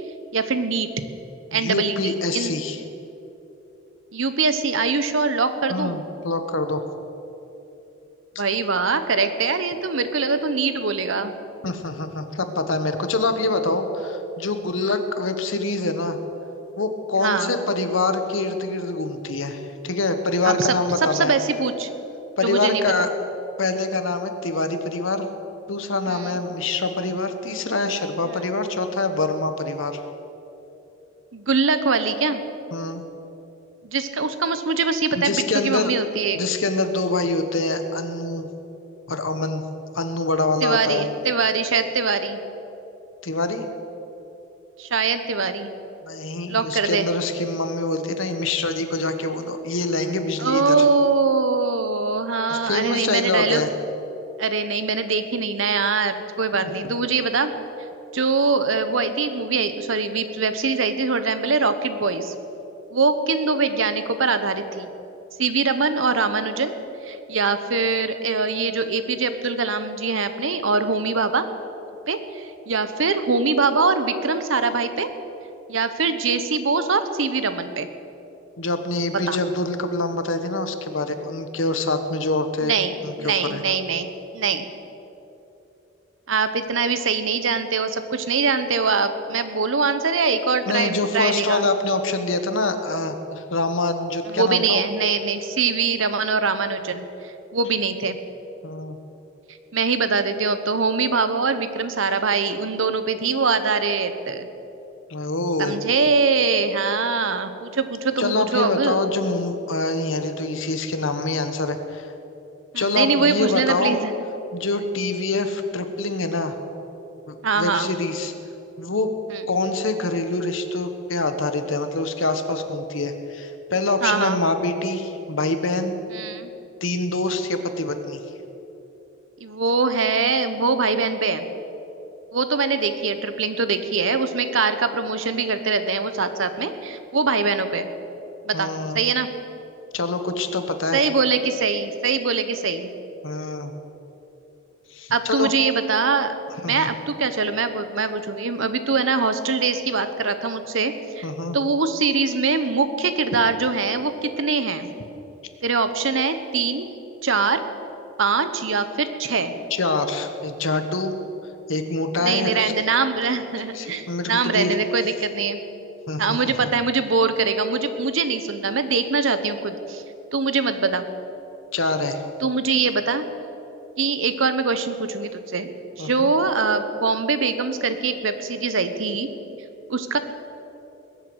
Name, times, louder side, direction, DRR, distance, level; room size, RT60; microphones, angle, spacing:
voice 1, 0.3-0.9 1.5-2.5 4.1-6.0 8.4-11.3 14.8-14.9 17.2-17.5 20.4-21.9 22.4-22.8 26.1-26.4 28.2-28.3 31.3-32.4 33.8-36.4 40.6-42.4 44.8-45.7 46.5-47.1 50.4-53.6 54.4-57.5 58.1-62.3 62.9-64.9 65.4-66.7 67.0-71.5 72.1-75.1 75.7-77.9 79.3-79.4 82.6-84.1 84.3-84.7 86.3-91.6 94.3-98.2 99.7-104.5 105.6-109.0 112.7-114.1 117.4-117.9 119.3-119.4 124.0-124.4 126.1-126.5 129.4-131.5 132.3-137.9 138.4-138.7 138.9-139.3 140.9-142.9 145.1-146.3 146.6-151.3 151.5-154.9 155.6-156.9 157.2-157.6 158.2-159.5 162.2-165.6 166.2-170.0 170.3-171.0 172.4-173.2 174.0-179.3 179.9-180.2, right 4 dB, 85° right, 11 dB, 1.0 m, -23 dB
voice 2, 1.5-2.8 5.7-6.8 11.6-16.2 16.8-21.3 22.4-23.1 23.6-25.3 25.7-30.0 32.7-33.0 35.2-35.9 36.4-38.5 39.1-39.6 39.9-41.1 43.2-43.7 46.0-50.8 52.5-53.7 56.6-56.9 78.6-82.8 83.0-83.6 90.7-94.8 98.6-99.0 105.1-105.8 108.2-112.1 112.8-114.0 114.5-116.6 117.3-118.3 118.8-119.1 119.5-126.0 126.8-128.2 138.5-139.0 139.9-141.0 143.2-143.7 144.9-145.5 146.6-146.9 151.2-151.6 159.7-161.1 161.7-162.7 163.7-164.7 166.1-166.7 171.7-172.2 176.0-176.3, left 3 dB, 85° left, 8 dB, 1.2 m, -25 dB
20.5 x 8.2 x 8.0 m, 3.0 s
head